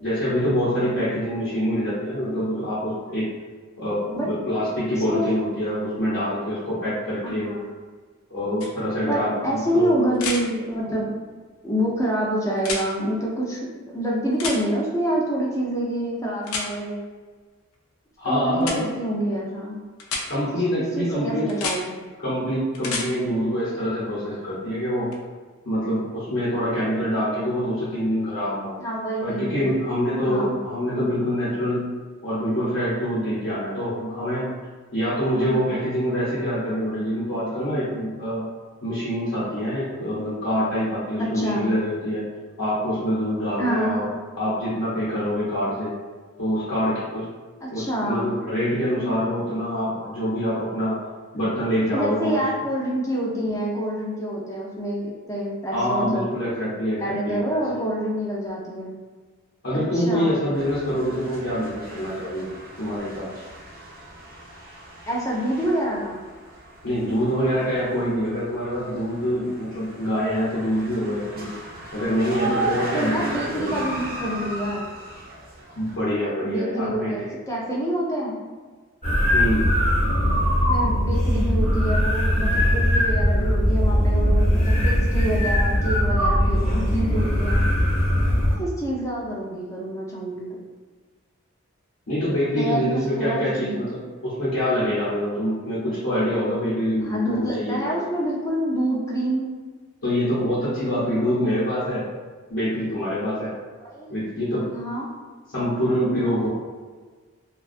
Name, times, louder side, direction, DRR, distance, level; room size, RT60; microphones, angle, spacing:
voice 1, 0.0-3.3 3.8-7.4 8.3-9.9 18.2-18.8 20.3-21.5 22.2-25.1 25.6-28.8 29.2-31.9 32.2-34.5 34.9-38.4 38.8-42.2 42.6-44.1 44.4-45.9 46.4-47.3 47.7-51.0 51.3-52.4 55.7-57.6 59.6-62.5 62.8-63.3 66.8-71.5 71.9-73.8 75.7-77.3 79.3-79.7 92.1-98.0 100.0-102.0 102.5-103.5 104.1-104.7 105.5-106.5, equal, 65° left, -11 dB, 0.7 m, -25 dB
voice 2, 5.1-5.4 7.2-7.7 9.1-11.1 11.6-17.0 18.3-19.8 21.0-21.9 28.8-29.8 30.3-30.6 35.3-35.8 41.2-41.7 43.6-43.9 47.6-48.3 51.9-56.3 57.0-58.9 59.7-60.5 65.1-66.2 72.9-74.9 76.4-78.4 80.7-87.6 88.5-90.6 92.5-93.9 97.0-99.5 103.9-104.1 104.7-105.1, right 1 dB, 15° left, -4 dB, 0.4 m, -27 dB
sound 1, 8.6-8.7 10.1-10.4 12.6-12.8 14.4-14.6 16.5-16.7 18.6-18.8 20.0-20.2 21.5-21.8 22.7-23.1 25.1-25.2, left 4 dB, 85° left, 0.4 m, -28 dB
sound 2, 60.5-76.0, right 2 dB, 45° right, 0.5 m, -36 dB
sound 3, 79.0-88.6, equal, 30° left, 0.8 m, -20 dB
2.5 x 2.2 x 2.4 m, 1.4 s
head